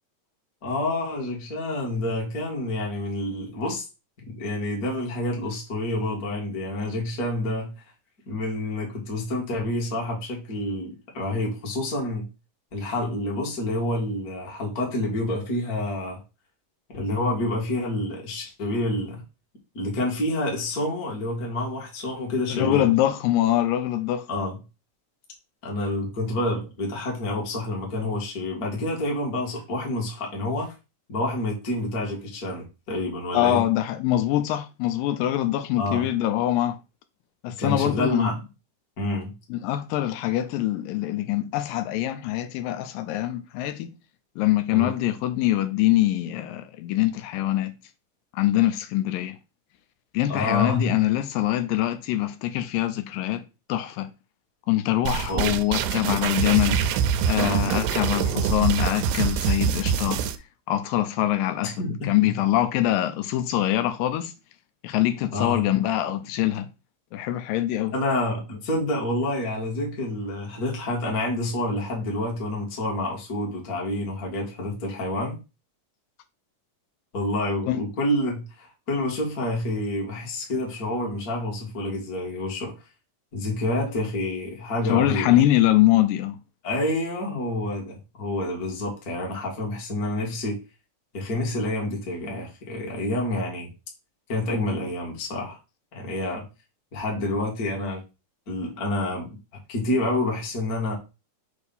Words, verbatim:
اه جاك شان ده كان يعني من ال... بص، يعني ده من الحاجات الأسطورية برضه عندي. يعني أنا جاك شان ده من كنت بستمتع بيه صراحة بشكل رهيب، خصوصا الحلقة اللي بص اللي هو الحلقات اللي بيبقى فيها، اللي هو بيبقى فيها الشرير اللي كان فيها السومو، اللي هو كان معاه واحد سومو كده الراجل شرير. الضخم، اه الراجل الضخم. اه انا ال- كنت بقى بيضحكني قوي بصراحه لما كان هو الشرير. بعد كده تقريبا بقى ص- واحد من صحابي، يعني هو بقى واحد من التيم بتاع جاكي شان تقريبا، ولا اه ده ايه؟ ح- مظبوط، صح مظبوط، الراجل الضخم الكبير اه ده هو معاه. بس انا كان برضو شغال من مع. امم من اكتر الحاجات ال- ال- اللي كان اسعد ايام حياتي، بقى اسعد ايام حياتي لما كان امم والدي ياخدني يوديني آه، جنينة الحيوانات عندنا في اسكندرية. جنينة الحيوانات اه دي انا لسه لغاية دلوقتي بفتكر فيها ذكريات تحفة. كنت اروح هو واركب على الجمل، آه، اركب على الحصان، ااكل زي القشطة، ادخل اتفرج على الاسد. كان بيطلعوا كده اسود صغيرة خالص يخليك تتصور اه جنبها او تشيلها. بحب الحاجات دي اوي. انا تصدق والله على ذكر ال- حديقة الحيوان، انا عندي صور لحد دلوقتي وانا متصور مع اسود وتعابين وحاجات في حديقة الحيوان. والله و- كنت وكل كل ما اشوفها يا اخي بحس كده بشعور مش عارف اوصفه لك ازاي. هو شو ذكريات يا اخي، حاجة شعور رهيبة. الحنين الى الماضي، اه. ايوه هو ده هو ده بالظبط. يعني انا حرفيا بحس ان انا نفسي، يا اخي نفسي الايام دي ترجع يا اخي. ايام يعني كانت اجمل ايام بصراحه. يعني هي لحد دلوقتي انا انا كتير قوي بحس ان انا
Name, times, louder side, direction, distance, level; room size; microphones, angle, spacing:
voice 1, 0.6-3.8 4.3-7.7 8.3-12.3 12.7-16.2 16.9-19.2 19.7-22.9 24.3-24.6 25.6-30.7 31.1-33.6 35.8-36.1 37.6-38.4 39.0-39.3 44.7-44.9 50.3-51.0 55.3-55.5 57.4-57.7 61.6-62.3 65.3-65.6 67.9-75.4 77.1-82.7 83.3-85.4 86.6-90.6 91.1-93.7 94.3-95.6 95.9-96.5 96.9-98.0 98.5-99.3 99.7-100.9, left 1 dB, 35° left, 1.5 m, -28 dB
voice 2, 22.5-24.3 33.3-36.8 37.4-38.3 39.5-43.9 44.4-47.8 48.3-49.4 50.1-53.4 53.7-54.1 54.7-56.8 57.3-60.2 60.7-61.7 62.1-64.3 64.8-66.7 67.1-67.9 77.7-77.8 84.9-86.4, left 14 dB, 85° left, 2.3 m, -24 dB
sound 1, 55.1-60.4, right 8 dB, 90° right, 2.3 m, -24 dB
6.5 x 2.8 x 5.3 m
omnidirectional pair, 4.0 m